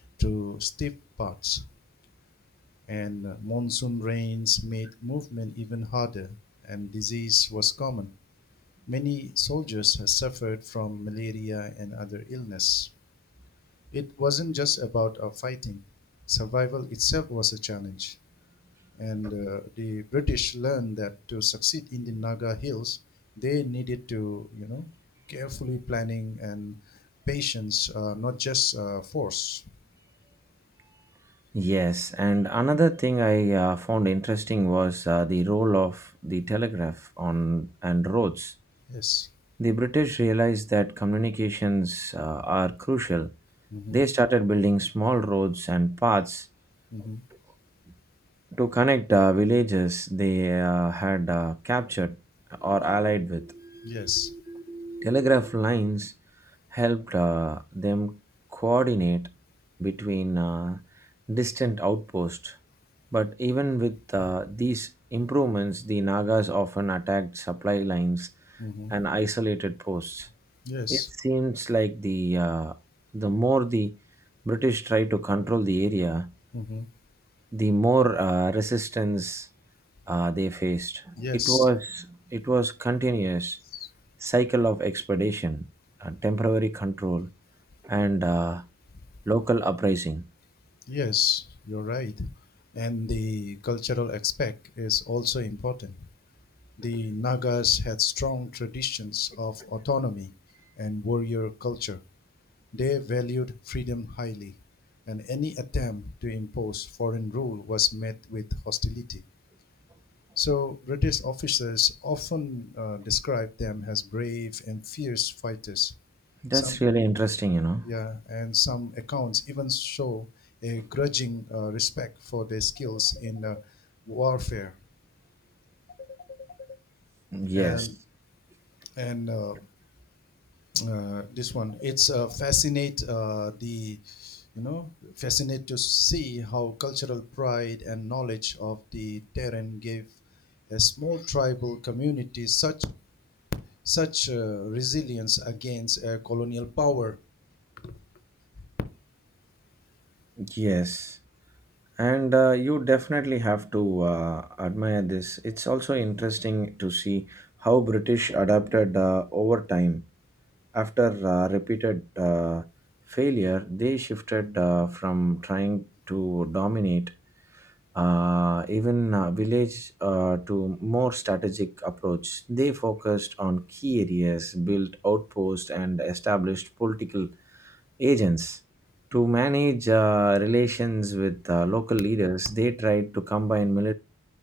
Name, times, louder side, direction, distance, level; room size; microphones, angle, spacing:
voice 1, 0.2-1.6 2.9-6.4 6.6-8.1 8.9-12.9 13.9-15.8 16.3-18.1 19.0-23.0 23.4-24.9 25.3-26.8 27.3-29.6 38.9-39.3 43.7-44.0 46.9-47.2 53.8-54.3 68.6-68.9 70.6-71.1 76.5-76.9 81.2-81.7 83.7-83.9 90.9-92.3 92.7-96.0 96.8-100.3 100.8-102.0 102.7-104.6 105.1-109.2 110.4-115.9 116.5-116.8 117.8-120.3 120.6-123.6 124.1-124.7 127.5-127.9 129.0-129.6 130.7-140.0 140.7-142.8 143.9-147.2 147.8-147.9, left 6 dB, 45° left, 0.6 m, -29 dB
voice 2, 31.5-38.5 39.6-43.3 43.9-46.5 48.6-52.2 52.6-56.1 56.7-58.2 58.5-59.3 59.8-60.8 61.3-62.6 63.1-68.3 68.9-70.3 70.9-72.7 73.1-74.0 74.5-76.3 77.5-79.5 80.1-82.0 82.3-83.6 84.2-85.6 86.0-87.3 87.8-88.6 89.3-90.2 116.4-117.9 127.3-127.9 150.4-151.2 152.0-160.0 160.7-162.6 163.1-167.1 167.9-177.3 177.6-177.7 178.0-178.6 179.1-183.9, right 2 dB, 10° right, 0.3 m, -25 dB
9.5 x 5.2 x 3.0 m
head